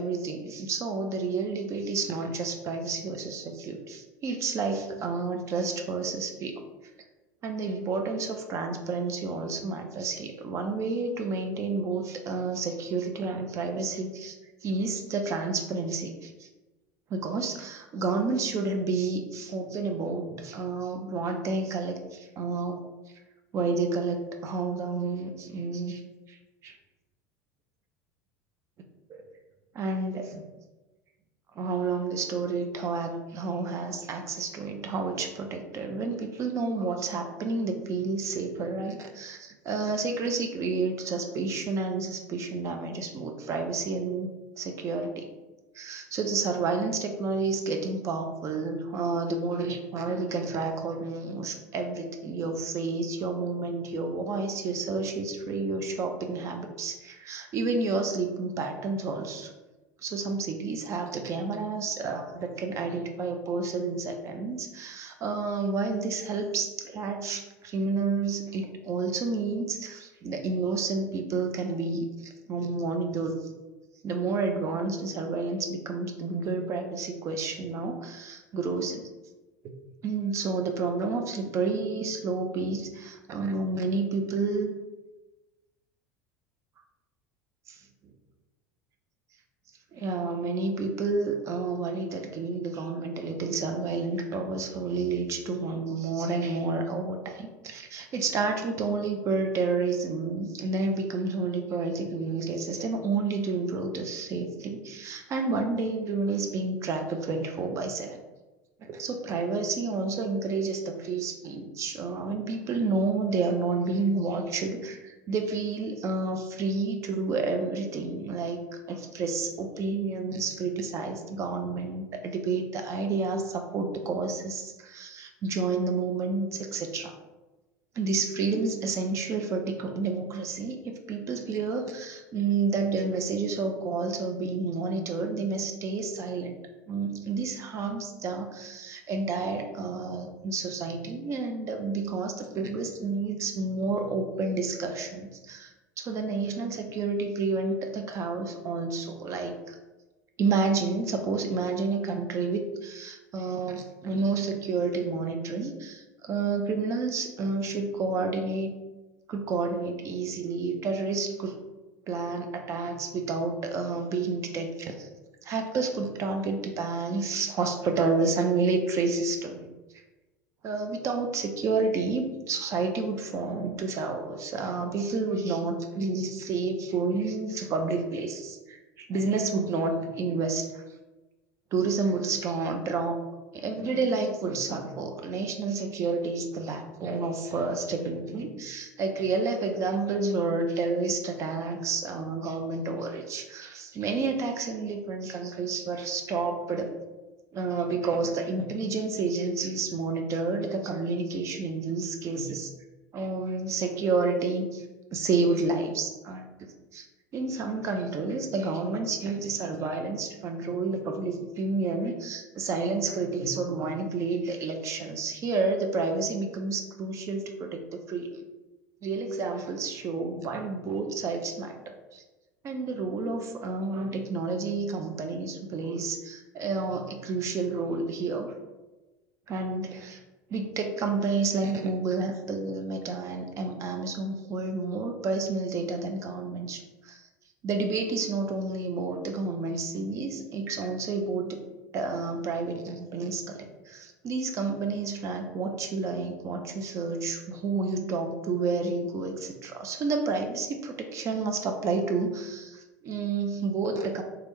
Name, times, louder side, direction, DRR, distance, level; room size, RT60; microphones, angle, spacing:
voice 1, 0.0-6.6 7.4-14.4 14.6-16.5 17.1-22.8 23.5-26.0 26.3-26.4 26.6-26.8 29.1-29.2 29.7-30.4 31.6-44.3 44.6-45.3 45.7-59.5 60.0-73.5 74.0-79.0 80.0-84.7 87.7-87.8 89.9-108.2 108.8-118.6 118.9-127.1 128.0-136.6 136.9-149.8 150.4-158.7 159.3-161.6 162.1-165.1 165.4-169.7 170.6-180.8 181.7-183.2 183.5-197.0 197.5-202.7 203.1-204.8 205.1-207.1 207.3-218.4 219.0-221.8 222.1-222.2 222.6-228.5 229.5-230.2 230.5-237.3 237.6-241.6 241.9-254.2, right 4 dB, 35° right, 5 dB, 0.4 m, -30 dB
3.0 x 2.4 x 3.0 m, 1.1 s
figure-of-eight pair, 70°, 9 cm